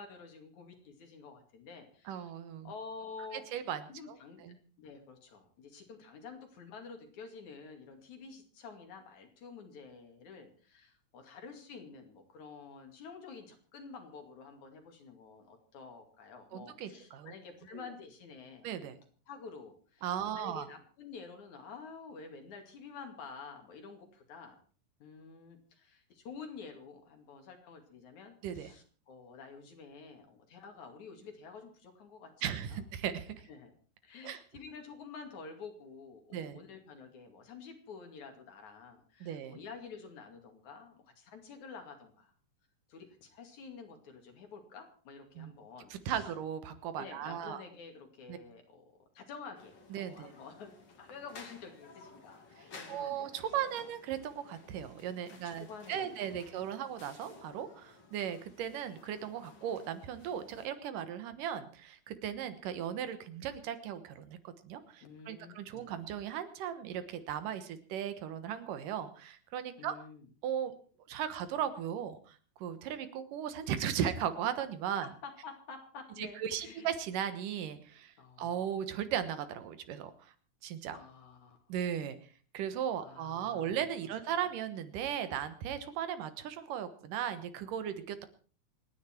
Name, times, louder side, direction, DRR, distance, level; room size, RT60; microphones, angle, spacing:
voice 1, 0.0-2.3 2.6-3.4 3.9-4.4 4.8-18.7 19.3-20.1 20.4-24.6 25.0-32.3 32.7-32.8 33.5-33.7 34.0-42.3 42.9-46.3 47.0-50.7 51.0-53.3 53.7-53.9 55.3-56.7 65.0-66.0 69.8-70.3 75.0-76.9 78.2-78.6 80.9-81.6 83.0-84.1, left 5 dB, 65° left, 5 dB, 3.7 m, -49 dB
voice 2, 2.1-2.7 3.5-4.2 4.4-4.6 16.5-17.3 18.6-19.0 20.0-20.7 28.4-28.7 32.4-33.3 34.2-34.4 36.3-36.6 39.2-39.6 45.4-45.5 45.9-47.6 48.3-48.4 49.9-50.3 52.9-69.9 70.4-70.7 71.1-75.1 76.2-80.1 80.6-81.0 81.7-82.2 82.5-88.3, right 9 dB, 85° right, 11 dB, 2.9 m, -37 dB
sound 1, 49.5-60.7, left 4 dB, 40° left, 2.4 m, -55 dB
27.0 x 9.9 x 4.5 m, 0.41 s
omnidirectional pair, 3.7 m